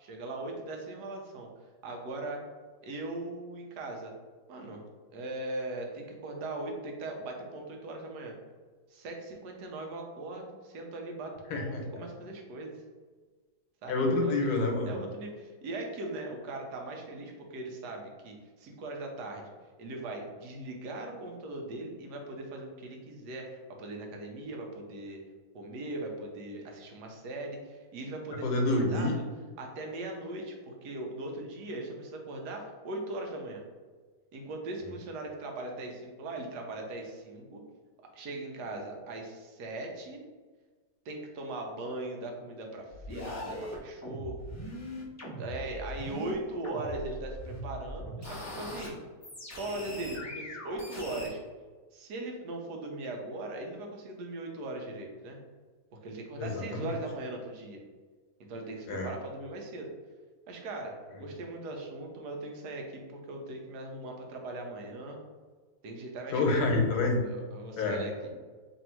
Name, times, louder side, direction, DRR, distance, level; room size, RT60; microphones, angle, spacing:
voice 1, 0.0-1.5 1.8-2.4 2.8-4.1 4.5-4.8 5.1-8.4 8.9-12.8 13.8-14.5 14.9-19.5 19.8-25.2 25.5-29.1 29.6-33.6 34.3-37.6 38.1-40.2 41.0-44.4 45.2-49.0 49.6-51.4 51.9-55.4 56.0-57.8 58.5-59.9 60.5-65.2 65.8-66.7 67.2-68.3, right 2 dB, 85° right, 1 dB, 1.3 m, -39 dB
voice 2, 11.5-11.8 13.9-15.0 28.4-29.1 56.4-56.9 58.9-59.1 66.3-67.2 67.8-68.0, left 2 dB, 75° left, 1 dB, 1.2 m, -27 dB
sound 1, 42.9-46.3 46.6-48.9 49.2-51.3, equal, 20° left, 0.4 m, -41 dB
3.2 x 2.7 x 4.3 m, 1.4 s
omnidirectional pair, 1.7 m